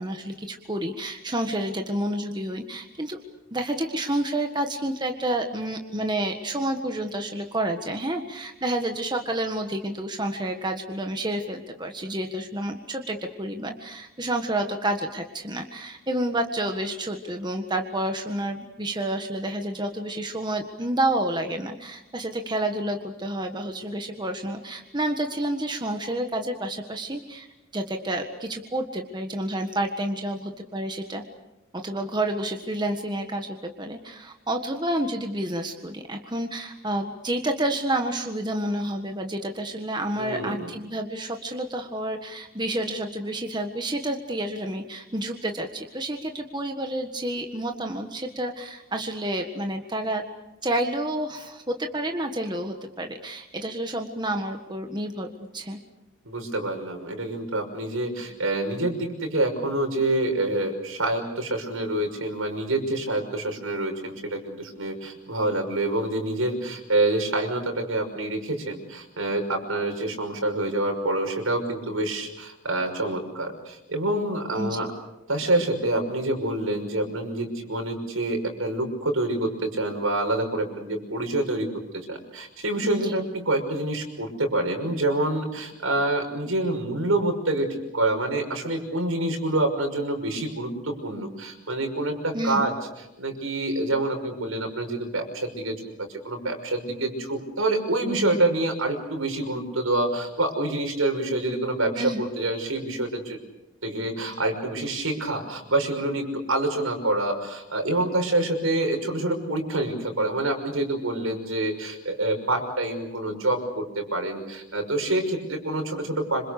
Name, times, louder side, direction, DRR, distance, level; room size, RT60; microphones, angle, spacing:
voice 1, 0.0-3.2 3.5-27.5 27.7-31.2 31.7-50.2 50.6-55.8 74.6-74.9 82.8-83.2 92.3-92.7 102.0-102.3, right 1 dB, 20° right, 4 dB, 1.6 m, -29 dB
voice 2, 40.2-40.7 56.3-74.9 75.3-81.7 81.9-92.8 93.2-103.4 103.8-116.5, right 2 dB, 80° right, 4 dB, 5.9 m, -27 dB
27.0 x 26.5 x 6.7 m, 0.93 s
head